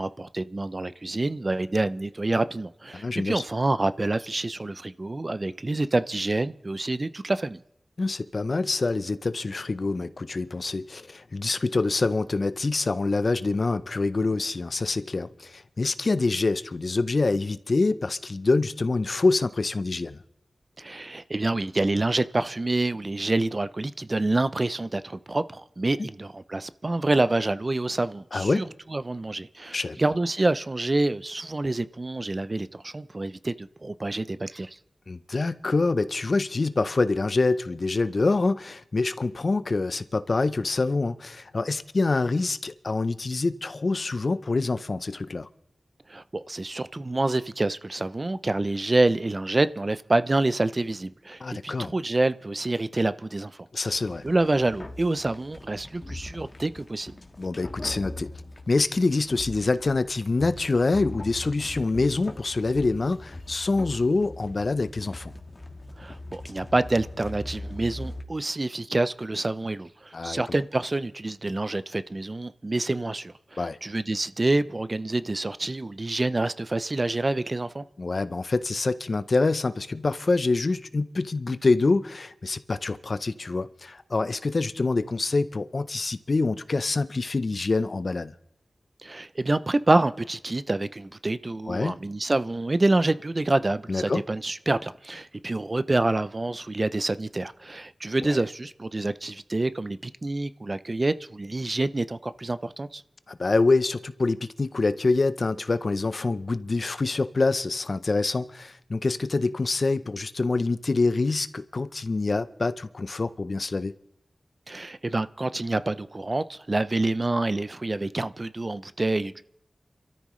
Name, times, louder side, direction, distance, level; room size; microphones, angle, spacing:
voice 1, 0.0-7.6 20.8-28.6 28.9-34.8 46.1-53.9 54.2-57.2 66.0-77.8 89.0-103.0 114.7-119.4, right 2 dB, 40° right, 0.5 m, -27 dB
voice 2, 2.9-3.4 8.0-20.2 26.0-26.1 28.3-28.6 29.7-30.0 35.1-45.5 51.4-51.9 53.7-54.2 57.4-58.3 58.7-65.3 70.1-70.6 73.6-73.8 78.0-88.3 91.7-92.0 93.9-94.2 98.3-98.4 103.3-113.9, left 3 dB, 55° left, 0.6 m, -26 dB
sound 1, 53.9-68.2, left 2 dB, 35° left, 1.5 m, -41 dB
29.0 x 13.5 x 3.2 m
wide cardioid pair, 70°, 0 cm